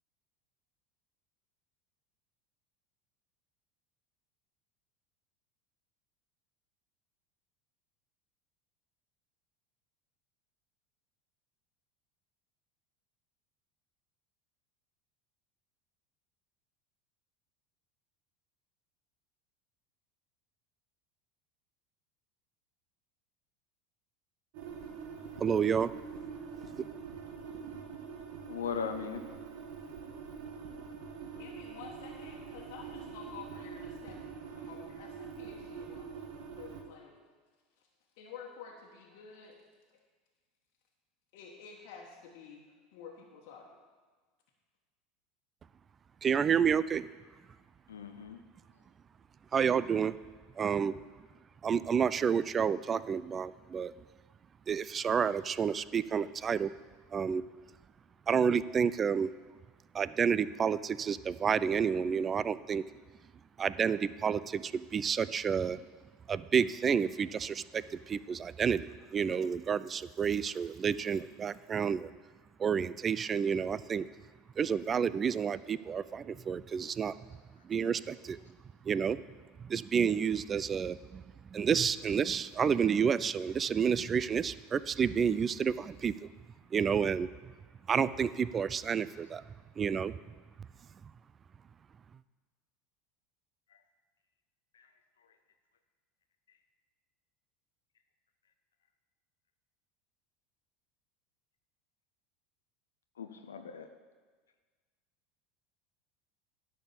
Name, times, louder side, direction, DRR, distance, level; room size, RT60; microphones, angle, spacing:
sound 1, 24.5-36.8, right 6 dB, 70° right, 1.2 m, -45 dB
voice 1, 25.4-25.9 46.2-47.1 49.5-50.2 50.6-51.0 51.6-53.9 54.7-56.7 57.1-57.4 58.3-59.3 59.9-62.8 63.6-65.8 66.3-72.1 72.6-74.1 74.6-77.1 77.6-78.4 78.8-79.2 79.6-81.2 81.5-86.1 86.7-87.3 87.9-89.4 89.8-90.1, right 7 dB, 30° right, 17 dB, 0.3 m, -30 dB
voice 2, 28.5-29.3 47.9-48.4 94.7-94.9 103.2-103.9, left 6 dB, 85° left, 7 dB, 0.5 m, -38 dB
voice 3, 31.2-37.1 38.2-39.6 41.3-42.6 42.9-43.6, left 6 dB, 65° left, -1 dB, 1.3 m, -50 dB
10.5 x 4.3 x 6.9 m, 1.4 s
hypercardioid pair, 85°, 0 cm